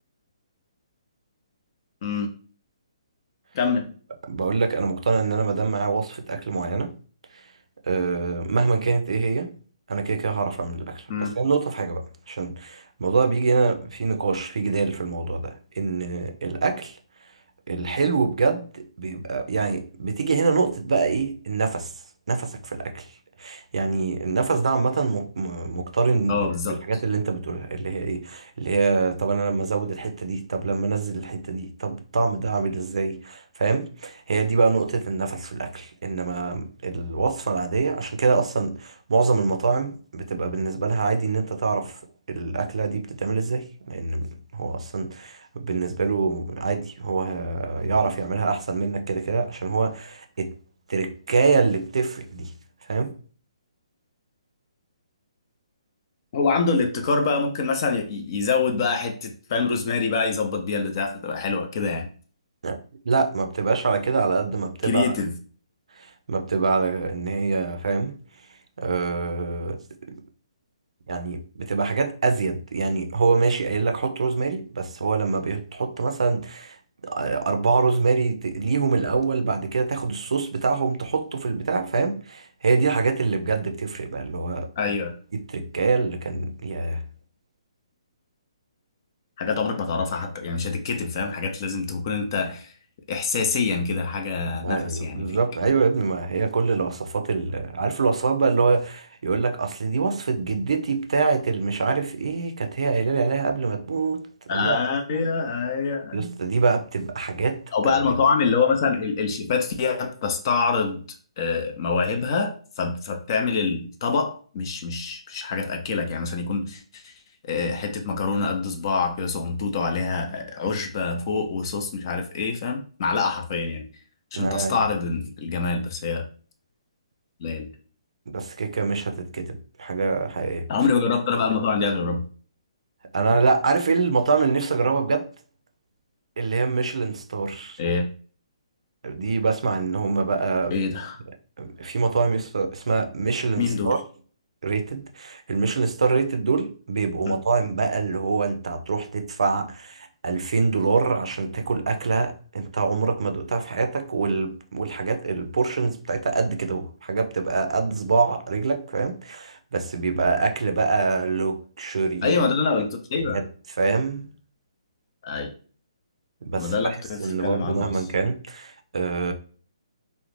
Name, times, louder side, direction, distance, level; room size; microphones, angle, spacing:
voice 1, 3.5-3.9 11.1-11.3 26.3-26.8 56.3-62.1 64.8-65.3 84.8-85.1 89.4-92.7 93.1-95.4 104.5-106.3 107.7-111.0 111.4-117.1 117.4-123.9 124.3-126.2 127.4-127.7 130.7-132.2 137.8-138.1 140.7-141.2 143.6-143.9 147.3-147.4 162.2-163.4 165.2-165.5 166.6-168.0, left 4 dB, 45° left, 0.5 m, -25 dB
voice 2, 4.3-6.9 7.3-7.4 7.8-9.5 9.9-11.1 11.4-17.0 17.7-21.9 22.3-23.1 23.4-26.5 26.9-42.0 42.3-50.5 50.9-52.5 52.9-53.2 62.6-62.8 63.1-65.0 66.0-68.2 68.8-69.8 70.1-70.2 71.1-76.8 77.0-84.7 85.3-87.0 94.6-104.2 104.5-104.8 105.1-105.3 106.1-108.0 124.3-124.8 128.3-130.7 133.1-135.3 136.4-137.8 139.0-140.8 141.6-144.0 144.6-162.4 163.2-163.5 163.8-164.3 166.4-169.3, right 4 dB, 75° right, 0.4 m, -25 dB
2.4 x 2.1 x 3.1 m
hypercardioid pair, 150°, 3 cm